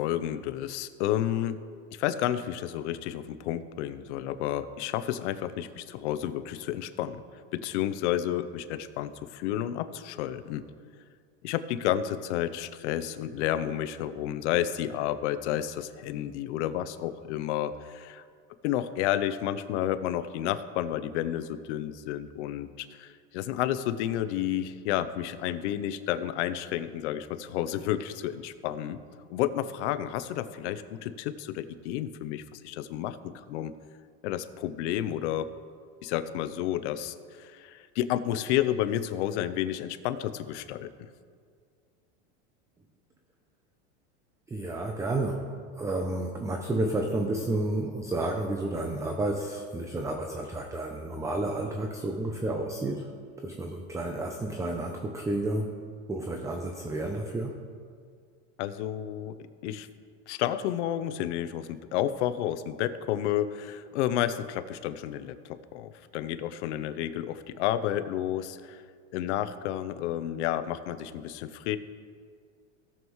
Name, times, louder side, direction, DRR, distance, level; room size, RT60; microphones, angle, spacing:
voice 1, 0.0-1.6 1.9-7.2 7.5-10.6 11.4-18.2 18.6-29.0 29.3-33.7 34.2-35.5 36.0-41.1 58.6-59.3 59.6-59.9 60.3-68.8 69.1-71.8, left 11 dB, 70° left, 12 dB, 0.7 m, -31 dB
voice 2, 44.5-45.5 45.8-53.1 53.4-55.7 56.1-57.6, right 2 dB, 10° right, 3 dB, 0.5 m, -31 dB
17.0 x 7.2 x 3.1 m, 2.1 s
supercardioid pair, 135°, 37 cm